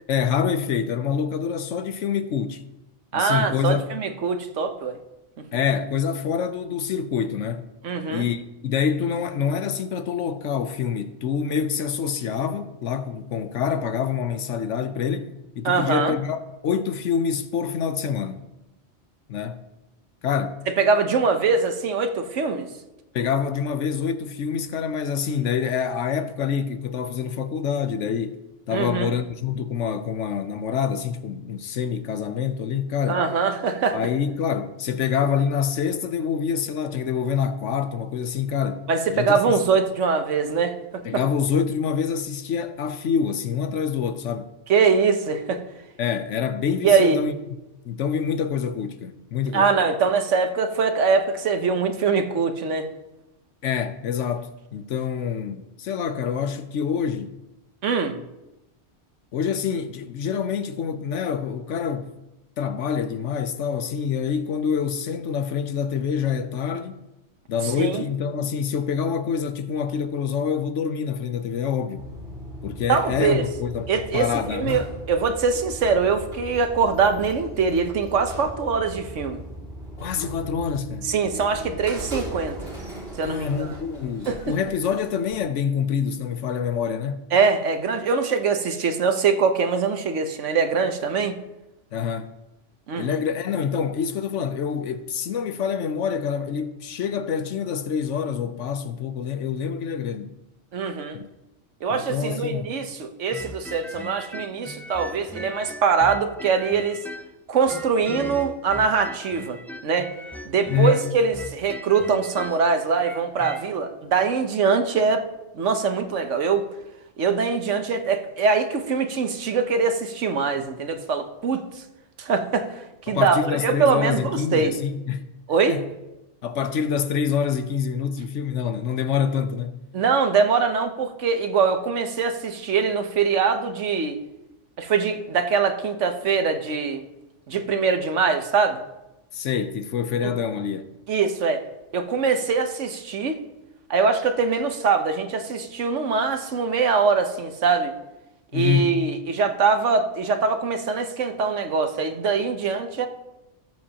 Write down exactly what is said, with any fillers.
É, Raro Efeito, era uma locadora só de filme cult. Assim, Ah, só de coisa, filme cult, top, ué. é, coisa fora do, do circuito, né? Uhum. E, e daí tu não, não era assim para tu locar o filme, tu meio que se associava lá com, com o cara, pagava uma mensalidade para ele e tu podia Aham. pegar oito filmes por final de semana, né? Você Cara, pegava de uma vez, assim, oito filmes? pegava de uma vez oito filmes, cara, mas assim, daí é a época ali que que eu tava fazendo faculdade, daí tava Uhum. morando junto com uma, com uma namorada, assim, tipo um semi-casamento ali, cara. Aham. Aí, claro, você pegava ali na sexta, devolvia, sei lá, tinha que devolver na quarta, uma coisa assim, cara. Mas você A gente pegava uns assistia, oito de uma vez, né? pegava os oito de uma vez, assistia a fio, assim, um atrás do outro, sabe? Que isso? É, era bem E viciadão. aí? em- Então vi muita coisa cult, cara. Muita Ah, coisa. não. Então nessa época foi a época que você viu muito filme cult, né? É, exato. Então, sei lá, cara, eu acho que hoje, Hum. hoje assim, de- geralmente, como, né, o cara trabalha demais, tal, assim, e aí quando eu sento na frente da T V já é tarde da noite, Sim. então, assim, se eu pegar uma coisa tipo um Akira Kurosawa, eu vou dormir na frente da T V, é óbvio, porque é, é uma Talvez. coisa E- Esse parada, filme, né? eu eu vou te ser sincero, eu fiquei acordado nele inteiro. E ele tem quase quatro horas de filme. Quase quatro horas, cara. Sim, são acho que três e cinquenta, se eu não me engano. Caramba. O episódio também é bem comprido, se não me falha a memória, né? É, é grande. Eu não cheguei a assistir esse, né? Eu sei qual que é, mas eu não cheguei a assistir, né? Ele é grande também? Aham. Ele é, Uhum. gra- é, não, então, isso que eu tô falando. Eu, eu- se não me falha a memória, cara, ele chega pertinho das três horas, ou passa um pouco, eu lem- eu lembro que ele é grande. Uhum. Eu acho Então, assim, no assim, início, esse do Sete Samurai, eu acho que no início talvez ele é mais parado, porque ali eles construindo a narrativa, né? Depois que uhum. eles recrutam os samurais lá e vão pra vila, daí em diante é, nossa, é muito legal. Eu, eu daí em diante é, é, é aí que o filme te instiga a querer assistir mais, entendeu? Que você fala, putz, A que da partir hora. das Eu três pelo horas menos e quinze gostei. assim. Oi? A partir das três horas e quinze minutos de filme, não, né? Não demora tanto, né? Não, demora não, porque, igual, eu comecei a assistir ele no feriado de. Acho que foi de, daquela quinta-feira de, de primeiro de maio, sabe? Sei, que foi o feriadão ali. Isso, é. Eu comecei a assistir, aí eu acho que eu terminei no sábado. A gente assistiu no máximo meia hora, assim, sabe? Uhum. E, e já tava, e já tava começando a esquentar o negócio. Aí daí em diante é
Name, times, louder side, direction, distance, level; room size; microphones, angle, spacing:
voice 1, 0.1-2.6 3.1-3.8 5.5-7.7 8.1-15.3 15.6-18.5 19.3-19.6 20.2-20.6 23.1-28.4 28.7-33.2 33.9-39.4 41.0-44.5 46.0-47.3 47.8-49.8 53.6-57.4 59.3-62.1 62.6-67.0 67.5-72.1 72.6-74.8 80.0-81.1 83.2-87.3 91.9-92.3 93.0-100.3 101.1-101.3 101.9-102.7 110.7-111.0 123.1-125.3 125.7-125.9 126.4-129.8 139.3-140.9 148.5-149.0, left 7 dB, 90° left, 1.1 m, -26 dB
voice 2, 3.1-5.0 5.4-5.5 7.8-8.3 15.6-16.2 20.8-22.7 28.7-29.1 33.1-34.0 38.9-41.0 44.7-45.6 46.8-47.2 49.5-52.9 57.8-58.2 67.8-68.0 72.9-73.5 73.9-79.4 81.0-82.6 83.2-83.7 84.3-84.5 87.3-91.3 92.9-93.2 100.7-101.2 101.8-107.0 107.5-110.1 110.4-115.2 115.5-116.6 117.2-121.8 122.2-124.2 124.5-124.8 125.5-125.8 129.9-134.2 134.8-137.0 137.5-138.8 140.2-140.3 141.1-141.6 141.9-143.4 143.9-147.9 148.5-153.1, right 5 dB, 85° right, 1.3 m, -23 dB
sound 1, 72.0-85.4, right 1 dB, 55° right, 4.1 m, -38 dB
Circus theme, 103.3-107.4 107.7-113.6, equal, ahead, 0.5 m, -39 dB
18.0 x 7.7 x 2.9 m
omnidirectional pair, 1.2 m